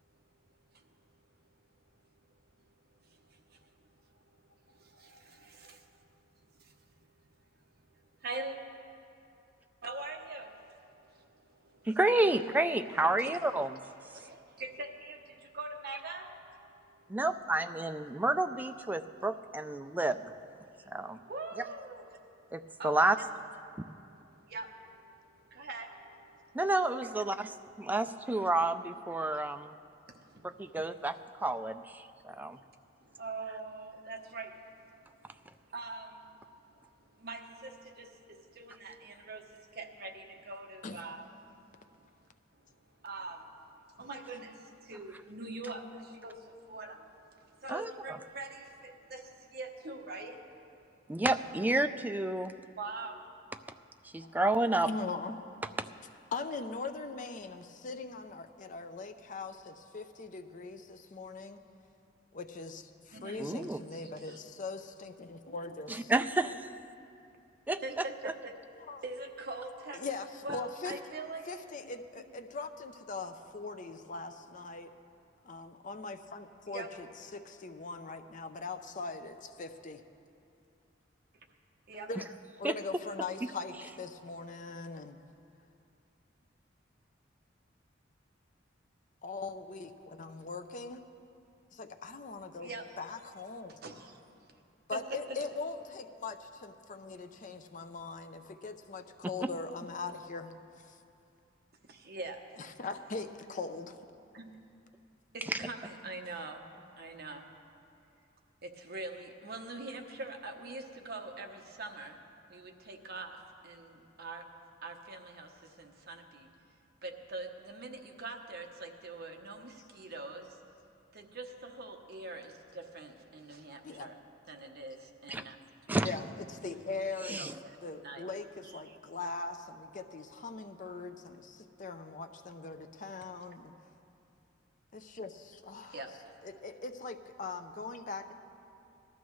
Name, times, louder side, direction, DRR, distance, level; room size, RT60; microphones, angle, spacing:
voice 1, 3.0-3.9 4.1-5.9 6.4-7.3 8.2-8.6 9.8-11.9 12.9-13.4 14.1-17.2 19.9-20.0 20.8-23.0 23.6-26.6 26.9-27.1 29.3-29.4 30.1-30.9 32.3-32.7 33.0-42.3 42.9-50.6 52.8-53.3 63.1-63.5 63.9-64.4 67.8-68.5 69.0-70.0 70.4-71.5 76.7-76.9 81.9-82.1 92.6-92.9 93.7-94.2 94.9-95.0 95.3-95.4 101.9-102.4 104.3-104.5 105.3-106.7 107.0-107.5 108.6-112.2 112.5-114.4 114.8-116.5 117.0-120.6 121.1-124.1 124.5-125.6 125.9-126.0 127.4-127.8 128.0-128.3 135.9-136.1, right 2 dB, 55° right, 4 dB, 1.0 m, -44 dB
voice 2, 11.9-13.8 17.1-20.3 20.9-21.2 22.5-23.2 26.5-29.8 30.4-32.6 47.7-47.9 51.1-52.5 54.1-54.9 63.4-63.8 65.9-66.7 67.7-68.1 82.6-82.7 105.5-105.6 125.3-125.4 125.9-126.1 127.2-127.5, right 2 dB, 10° right, 9 dB, 0.3 m, -30 dB
voice 3, 54.9-55.3 56.3-61.6 62.3-66.1 68.9-69.0 69.9-71.0 71.5-74.9 75.4-80.0 81.9-82.3 82.6-85.2 89.2-91.0 91.7-92.7 93.0-93.8 94.9-100.9 102.6-104.0 123.8-124.1 126.0-127.5 127.8-133.7 134.9-136.0 136.4-138.3, left 3 dB, 45° left, 8 dB, 0.6 m, -41 dB
18.5 x 13.0 x 3.2 m, 2.6 s
head